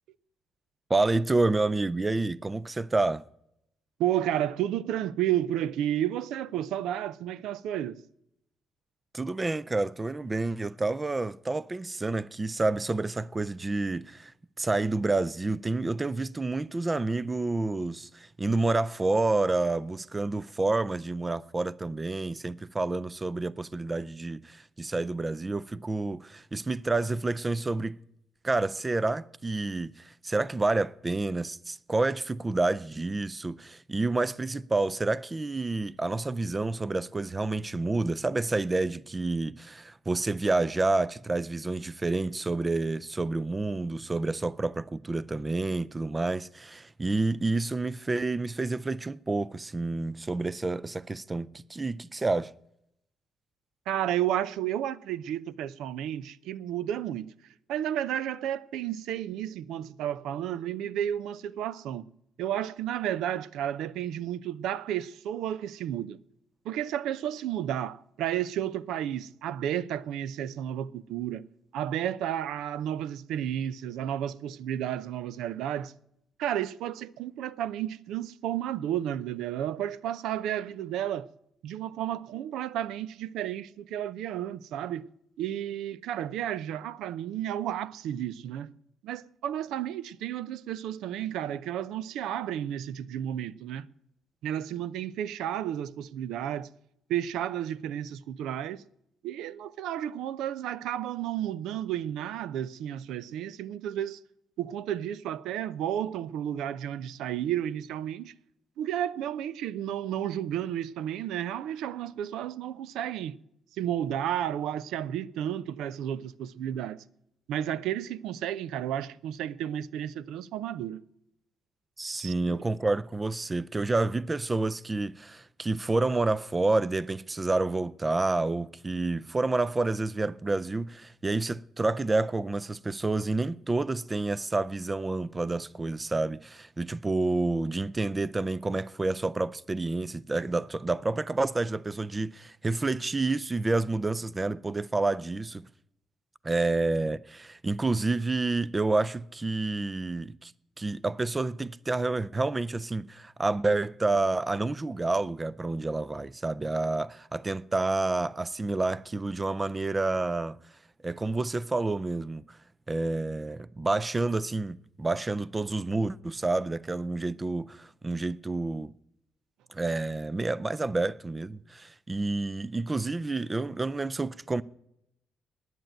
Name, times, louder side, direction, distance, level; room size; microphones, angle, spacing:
voice 1, 0.9-3.2 9.1-14.3 14.6-28.0 28.4-52.5 122.0-145.7 146.4-150.5 150.8-160.6 161.0-162.6 162.9-168.9 169.7-174.6, right 3 dB, 20° right, 0.4 m, -29 dB
voice 2, 4.0-8.0 53.9-57.3 57.7-62.1 62.4-66.2 66.6-71.5 71.7-75.9 76.4-81.3 81.6-85.1 85.4-88.7 89.0-93.9 94.4-96.7 97.1-98.8 99.2-104.2 104.6-108.3 108.8-113.4 113.8-117.0 117.5-121.0 122.2-122.6, right 11 dB, 85° right, 0.5 m, -32 dB
10.5 x 9.3 x 8.8 m
cardioid pair, 90°, 0 cm